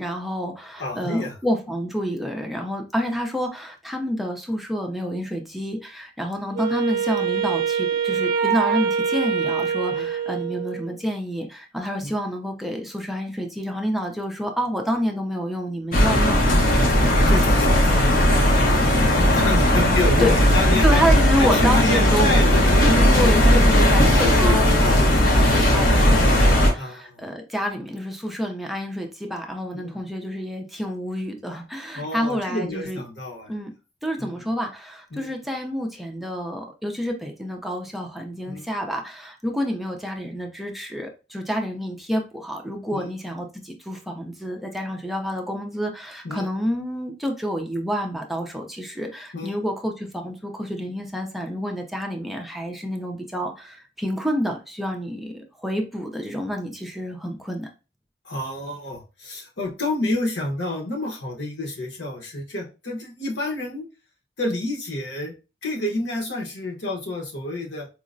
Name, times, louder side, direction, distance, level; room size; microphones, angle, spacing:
voice 1, 0.0-16.4 19.8-20.3 20.7-22.3 23.1-24.7 25.3-33.0 33.5-33.7 34.0-57.7, equal, ahead, 0.5 m, -28 dB
voice 2, 0.8-1.3 9.9-10.1 12.0-12.1 17.2-18.1 19.2-21.0 21.4-25.2 26.8-27.0 29.7-29.9 32.0-33.5 34.2-34.5 35.1-35.3 38.5-38.7 42.9-43.1 46.2-46.5 49.3-49.5 58.2-63.9 64.4-65.3 65.6-67.9, left 2 dB, 80° left, 1.0 m, -28 dB
Wind instrument woodwind instrument, 6.6-10.9, right 7 dB, 55° right, 0.5 m, -24 dB
sound 1, 15.9-26.7, equal, 55° left, 0.8 m, -17 dB
4.6 x 2.1 x 2.5 m
head